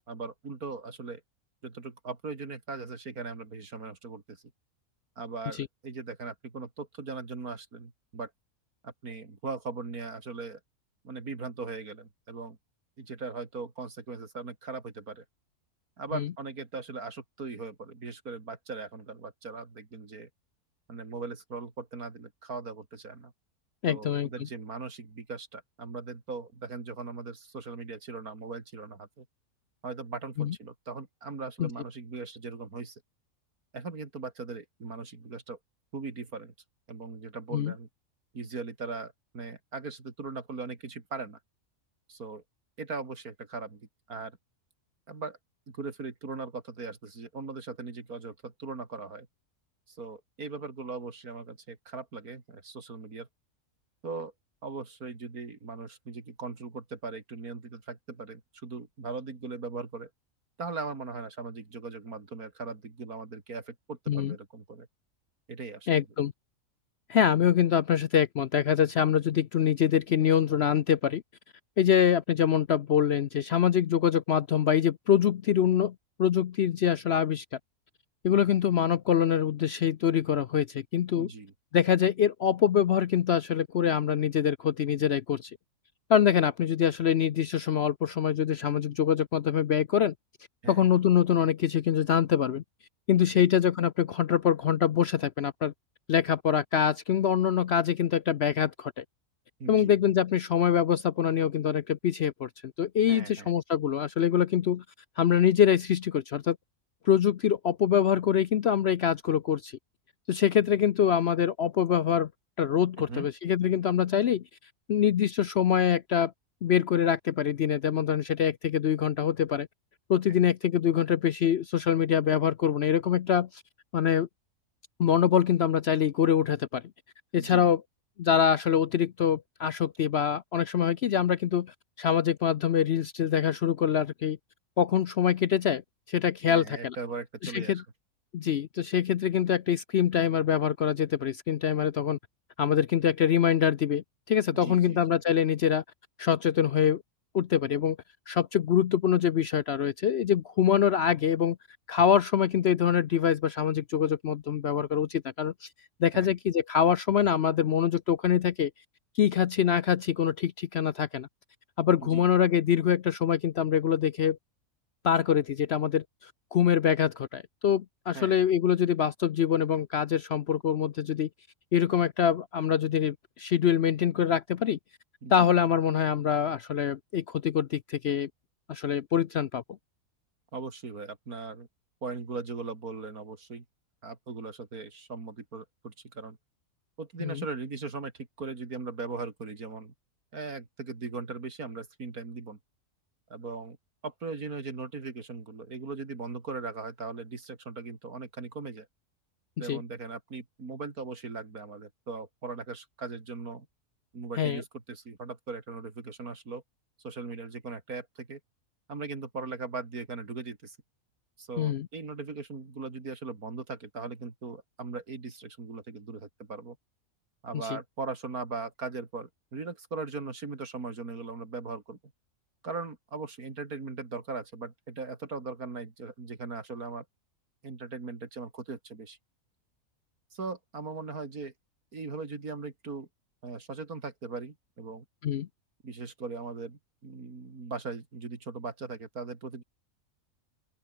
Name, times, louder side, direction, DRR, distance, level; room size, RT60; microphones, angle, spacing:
voice 1, 0.1-1.2 1.6-4.4 5.2-8.3 8.8-10.6 11.0-12.6 13.0-15.3 16.0-20.3 20.9-23.3 23.9-29.3 29.8-33.0 33.7-35.6 35.9-36.5 36.9-37.9 38.3-41.4 42.1-42.4 42.8-44.4 45.1-45.4 45.7-49.3 49.9-53.3 54.0-54.3 54.6-60.1 60.6-64.9 65.5-66.1 81.2-81.5 90.6-90.8 93.3-93.5 99.6-99.9 103.1-103.6 113.0-113.3 120.3-120.4 127.4-127.7 136.5-137.8 144.5-145.2 156.1-156.3 162.0-162.3 168.1-168.4 175.2-175.5 180.5-181.7 182.0-183.7 184.0-186.4 187.0-189.9 190.3-192.6 193.3-193.8 194.0-198.9 199.6-203.7 204.1-206.6 207.0-208.4 208.9-210.8 211.4-216.8 217.4-222.0 222.6-227.1 227.6-229.2 230.3-231.5 231.9-233.1 233.4-235.1 235.8-239.6, right 4 dB, 75° right, 3.4 m, -39 dB
voice 2, 23.8-24.3 30.4-30.5 31.6-31.7 37.5-37.7 64.1-64.4 65.9-66.3 67.1-71.2 71.8-77.4 78.2-81.3 81.7-85.5 86.1-90.1 90.7-92.6 93.1-95.7 96.1-99.0 99.7-102.5 102.8-104.8 105.2-106.6 107.1-109.7 110.3-112.3 112.6-114.4 114.9-116.3 116.6-119.7 120.1-123.6 123.9-124.3 125.0-126.8 127.3-127.8 128.2-134.4 134.8-135.8 136.1-137.0 137.4-137.8 138.3-142.2 142.6-145.8 146.2-147.0 147.3-148.0 148.3-151.6 151.9-155.7 156.0-158.7 159.2-161.3 161.8-164.4 165.0-171.3 171.7-174.8 175.3-178.3 178.7-179.6 187.2-187.4 199.7-199.8 204.4-204.6 211.6-211.9 235.2-235.5, left 9 dB, 60° left, 0.7 m, -25 dB
open air
omnidirectional pair, 1.6 m